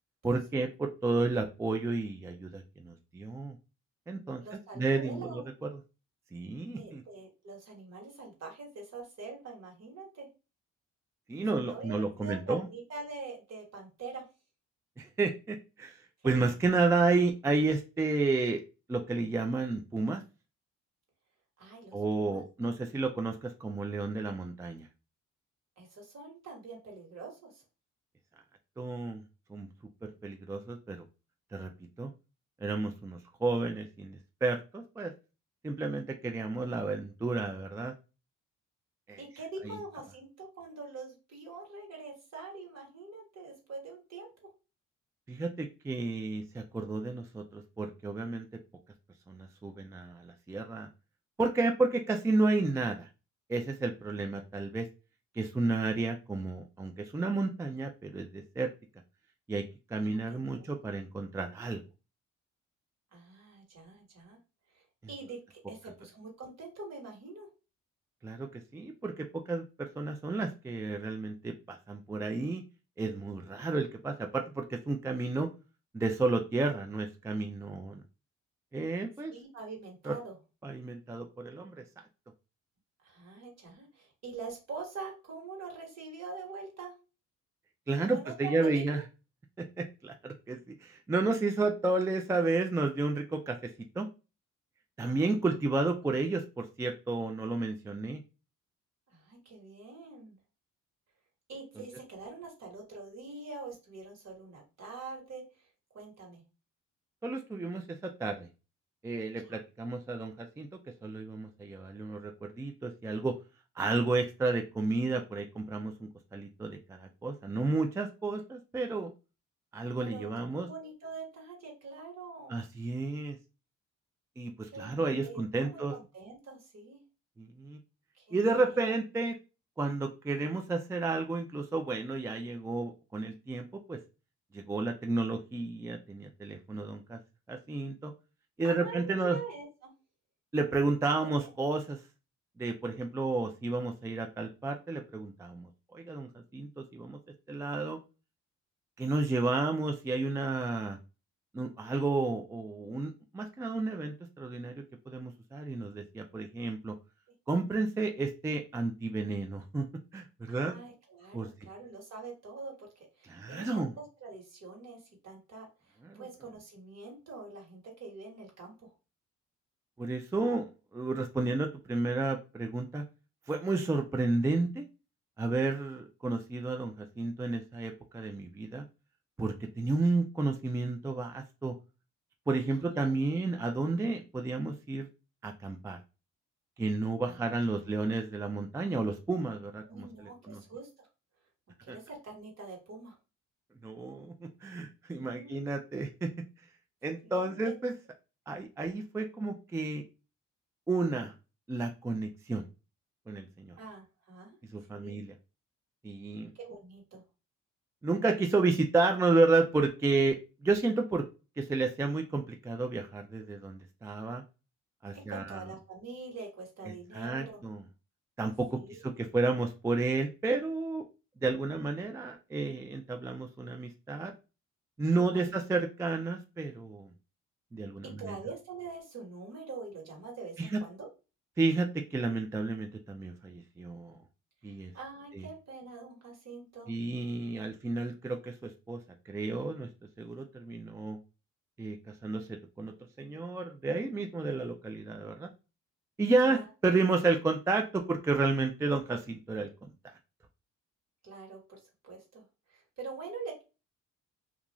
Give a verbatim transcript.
¿Por qué? Por todo el apoyo y ayuda que nos dio. Entonces, Los le dimos los aldeos, recuerdos. Sí, de de los animales salvajes de esa selva, imagínate. sí, nos lo Yo nos lo hice comentó. carnita de de pantera. Pues, más que nada hay hay, este, lo que le llaman pumas, Ay, los pumas, o no sé si lo conozcas como león de la montaña. esos son también peligrosos. Exacto, son súper peligrosos, pero te repito, éramos unos jóvenes inexpertos, pues, simplemente queríamos la aventura, ¿verdad? Eh, ¿Y qué dijo ahí don estaba. Jacinto cuando los vio regresar? Imagínate, después de un tiempo. Fíjate que se acordó de nosotros, porque obviamente pocas personas suben a la sierra. ¿Por qué? Porque casi no hay nada. Ese es el problema, tal vez, que es un área como, aunque es una montaña, pero es desértica, y hay que caminar Entiendo. mucho para encontrar algo. Ah, ya, ya. Y de Entonces, que eh, se pocas puso muy contento, me imagino. Claro que sí, porque pocas personas son las que realmente pasan por ahí. Es muy raro el que pase, aparte porque es un camino de solo tierra, no es camino, eh, pues, Sí, por pavimentado. pavimentado por el hombre, exacto. Ah, ya. ¿Y la esposa cómo lo recibió de vuelta? Claro, ¿No pues nos dio ella atolito? veía claro que sí. No nos hizo atole esa vez, nos dio un rico cafecito, también cultivado por ellos, por cierto, no lo mencioné. Ay, qué bien. ¿Y y Entonces se quedaron hasta el otro día o estuvieron solo una tarde? Cuéntame. solo estuvimos esa tarde. Eh, le Ya. platicamos a don Jacinto que solo íbamos a llevarle unos recuerditos y algo algo extra de comida, por ahí compramos un costalito de cada cosa, no muchas cosas, pero algo le Pero un llevamos. bonito detalle, claro. Así es. Y pues Qué claro, ellos bien, estaban muy contentos. contentos, sí. Sí. Qué Y de bien. repente, cuando queremos hacer algo, incluso, bueno, ya llegó con el tiempo, pues, llegó la tecnología, tenía teléfono don Cas Jacinto, y de Ay, repente nos mira eso. le preguntábamos cosas de, por ejemplo, si íbamos a ir a tal parte, le preguntábamos: "Oiga, don Jacinto, si vamos a este lado, ¿qué nos llevamos? Si hay una un algo o un más que nada un evento extraordinario que podemos usar", y nos decía, por ejemplo: Sí. "Cómprense este antiveneno", ¿verdad? Ay, Por claro, si claro, lo sabe todo porque eh, son claro, tantas tradiciones y tanta, pues, claro. conocimiento la gente que vive en el campo. Por eso, uh, respondiendo a tu primera pregunta, fue muy sorprendente haber conocido a don Jacinto en esa época de mi vida, porque tenía un conocimiento vasto. Por ejemplo, Ay, también a dónde podíamos ir a acampar, que no ah, bajaran los leones de la montaña o los pumas, ¿verdad? uy, Como se les no, qué conoce. susto. No quiere ser carnita de puma. No, Mm, imagínate. sí, Entonces, en pues, ahí ahí fue como que una, la conexión con el Señor ajá, y su sí, familia. Y qué bonito. nunca quiso visitarnos, ¿verdad? Porque yo siento porque se le hacía muy complicado viajar desde donde estaba Y con toda la hacia familia, y cuesta dinero. exacto. Tampoco Sí, quiso que fuéramos por él, pero de alguna manera, eh, entablamos una amistad, no de esas bonito. cercanas, pero de alguna ¿Y manera. todavía tiene su número y lo llamas de vez en Fíjate cuando? fíjate que lamentablemente también falleció y, Ay, qué este, pena, don Jacinto. y al final creo que su esposa, creo, no estoy seguro, terminó, eh, casándose con otro señor de ahí mismo de la localidad, ¿verdad? Y ya Ya, perdimos el contacto porque realmente don Jacinto era el contacto. claro, por supuesto. Pero bueno, le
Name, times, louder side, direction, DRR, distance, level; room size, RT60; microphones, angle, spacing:
voice 1, 0.2-3.6 4.1-4.4 4.8-5.4 6.3-7.0 11.3-12.7 15.0-18.6 18.9-20.2 21.9-24.9 28.8-29.2 29.5-29.7 30.2-31.0 31.5-31.7 32.0-32.1 32.6-35.1 35.6-37.9 39.1-39.2 39.7-39.8 45.3-48.5 49.3-50.9 51.4-53.1 53.5-54.9 55.4-58.7 59.5-61.8 68.2-72.6 73.0-75.5 75.9-78.0 78.7-79.3 80.0-80.1 80.6-81.8 87.9-89.0 89.6-94.1 95.0-98.2 107.2-108.5 109.0-110.7 111.0-113.4 113.8-119.1 119.7-120.7 122.5-123.4 124.4-125.9 127.4-127.8 128.3-129.3 129.8-134.0 134.5-137.2 137.5-138.1 138.6-139.4 140.5-142.0 142.6-147.2 147.5-148.0 149.0-151.0 151.5-156.9 157.5-159.9 160.1-160.8 161.3-161.5 163.3-163.9 166.0-166.2 170.0-173.0 173.5-174.9 175.4-178.8 179.4-181.7 182.5-185.1 185.4-186.0 186.8-190.6 191.9-192.0 193.8-196.5 197.0-197.9 198.5-200.0 200.9-201.3 201.7-202.7 203.3-203.7 204.7-205.3 206.0-206.5 208.0-211.2 211.6-214.4 215.0-215.6 217.1-217.8 218.4-221.0 221.4-224.3 225.0-227.1 227.7-228.4 230.6-230.8 231.6-234.2 234.6-234.9 235.3-235.5 236.9-239.0 239.3-239.9 240.2-241.2 241.8-242.0 242.2-242.5 242.8-245.5 246.2-249.7, right 3 dB, 10° right, 4 dB, 0.3 m, -31 dB
voice 2, 4.4-5.5 6.7-10.3 11.5-14.2 16.2-16.3 21.6-22.4 25.8-27.6 39.2-44.5 60.3-60.7 63.1-64.4 64.7-67.5 79.3-80.4 83.0-86.9 88.1-88.8 91.6-91.7 95.0-95.4 96.0-96.1 99.1-100.4 101.5-105.7 105.9-106.4 109.4-109.6 120.0-122.5 124.6-127.0 128.1-128.9 138.6-139.9 141.2-141.5 160.5-168.9 182.7-183.2 187.2-187.5 189.8-191.1 191.8-193.2 195.2-195.6 197.2-197.7 203.8-204.6 204.9-205.2 206.5-207.2 215.1-217.6 218.7-219.0 225.2-225.5 228.0-231.1 234.6-236.9 246.4-246.6 251.2-253.6, right 4 dB, 60° right, 0 dB, 1.4 m, -45 dB
2.4 x 2.4 x 3.0 m, 0.30 s
cardioid pair, 90°, 30 cm